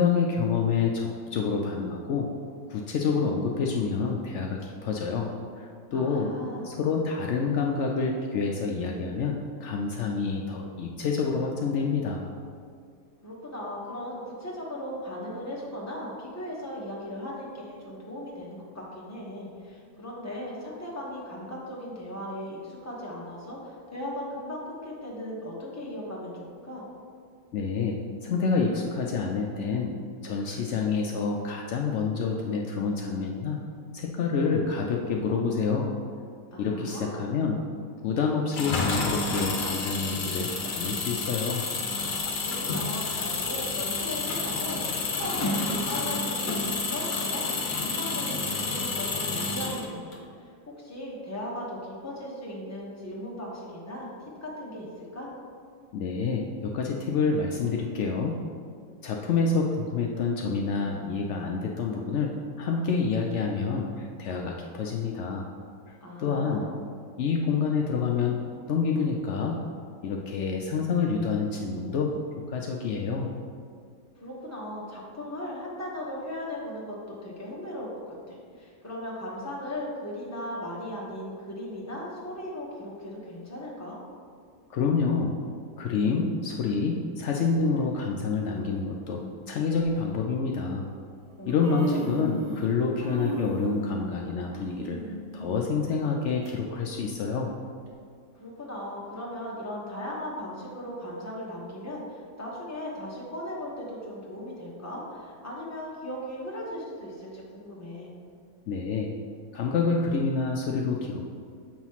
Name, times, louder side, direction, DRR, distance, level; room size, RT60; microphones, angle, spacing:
voice 1, 0.0-2.3 2.7-5.3 5.6-6.3 6.6-12.3 27.5-29.9 30.2-33.6 33.9-35.9 36.6-37.6 38.0-41.6 55.9-58.3 59.0-62.3 62.6-65.5 66.2-66.6 67.2-69.5 70.0-72.1 72.5-73.3 84.7-85.3 85.8-89.2 89.5-90.8 91.5-95.0 95.3-97.5 108.7-109.1 109.5-111.3, left 5 dB, 85° left, 0 dB, 0.6 m, -27 dB
voice 2, 5.9-6.7 13.2-26.8 36.5-37.2 42.4-50.5 50.8-54.1 54.4-55.3 66.0-66.7 74.2-84.0 91.4-92.1 98.3-108.1, left 1 dB, 10° left, -5 dB, 0.9 m, -37 dB
Engine, 38.5-50.2, left 3 dB, 60° left, 1.2 m, -30 dB
Human voice, 87.8-88.0 89.0-89.1 89.7-89.9 90.9-91.0 91.3-92.7 93.0-96.5 96.9-97.0 97.9-98.0, right 2 dB, 45° right, 1.2 m, -36 dB
7.4 x 3.0 x 5.6 m, 2.2 s
omnidirectional pair, 1.8 m